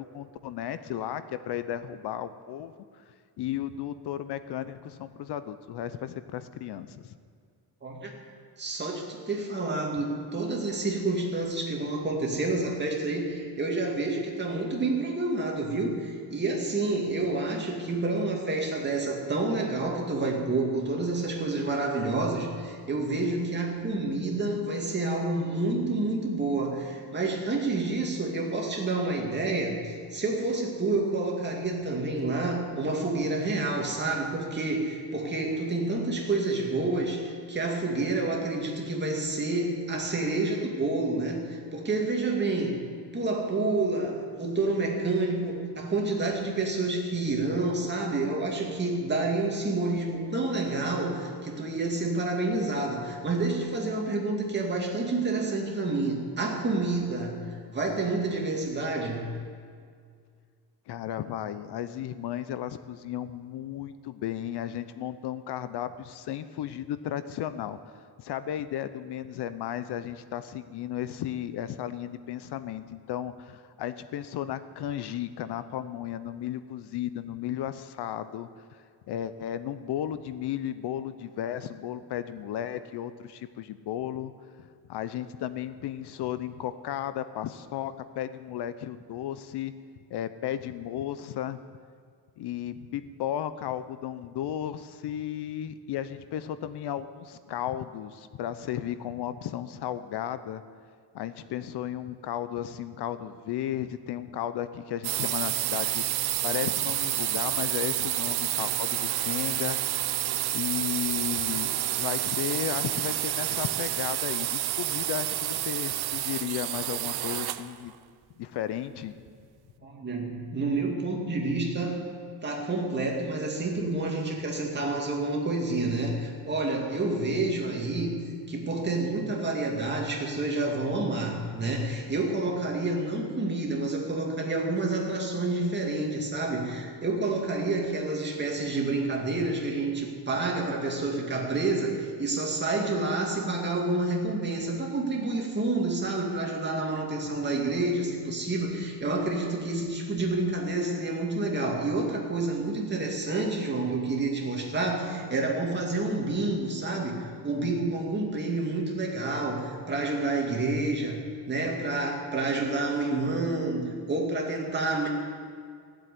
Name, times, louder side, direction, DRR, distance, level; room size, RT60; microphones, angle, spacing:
voice 1, 0.0-3.0 3.4-7.2 60.9-67.8 68.2-78.8 79.1-84.3 84.6-89.7 90.1-91.6 92.4-100.6 101.1-106.0 106.4-109.8 110.5-117.9 118.4-119.1, left 11 dB, 65° left, 12 dB, 0.7 m, -34 dB
voice 2, 8.6-42.8 43.1-59.3 119.8-122.0 122.4-128.2 128.5-161.2 161.5-165.1, right 2 dB, 25° right, -1 dB, 2.3 m, -29 dB
sound 1, 105.0-117.7, right 14 dB, 65° right, 0.6 m, -29 dB
16.5 x 7.8 x 9.4 m, 2.1 s
cardioid pair, 160°, 42 cm